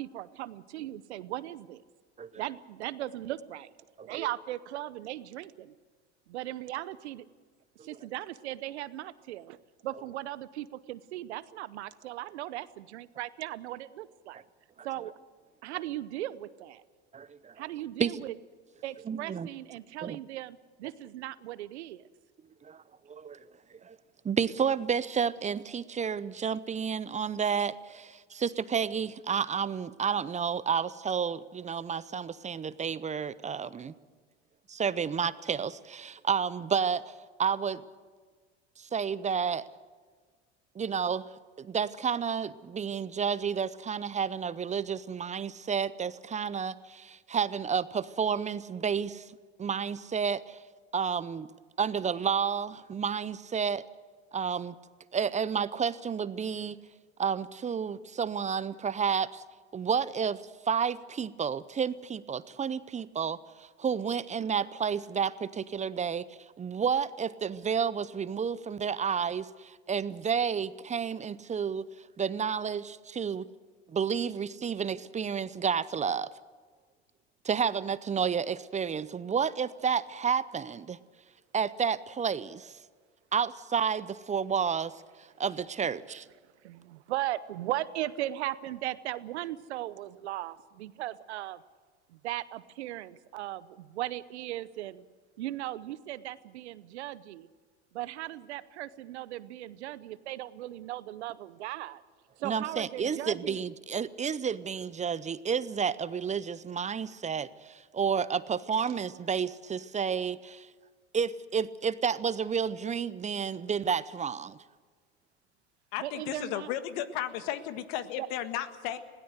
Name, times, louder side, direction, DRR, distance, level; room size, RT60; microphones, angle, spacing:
voice 1, 0.0-1.8 2.4-3.7 4.0-5.7 6.3-7.3 7.8-14.4 14.8-15.1 15.6-16.8 17.6-18.3 18.8-22.1 86.6-91.6 92.1-95.0 95.4-97.5 97.9-102.0 102.4-103.6 116.0-116.7 118.2-118.3, right 14 dB, 80° right, 17 dB, 0.9 m, -38 dB
voice 2, 17.1-17.5 18.0-18.2 19.1-19.5 20.0-20.2 22.6-22.8 23.1-23.4 23.8-24.0 24.2-33.9 34.7-37.1 37.4-37.8 38.8-39.6 40.8-41.3 41.6-49.3 49.6-50.6 50.9-51.5 51.8-53.8 54.3-54.7 55.1-56.8 57.2-59.4 59.7-66.3 66.6-71.8 72.2-73.5 73.9-76.3 77.4-81.0 81.5-82.7 83.3-84.9 85.4-86.3 102.4-110.7 111.1-114.6, right 6 dB, 20° right, 17 dB, 0.6 m, -31 dB
voice 3, 115.9-119.0, left 11 dB, 65° left, 11 dB, 1.7 m, -34 dB
21.5 x 17.0 x 8.0 m, 1.5 s
hypercardioid pair, 90°, 33 cm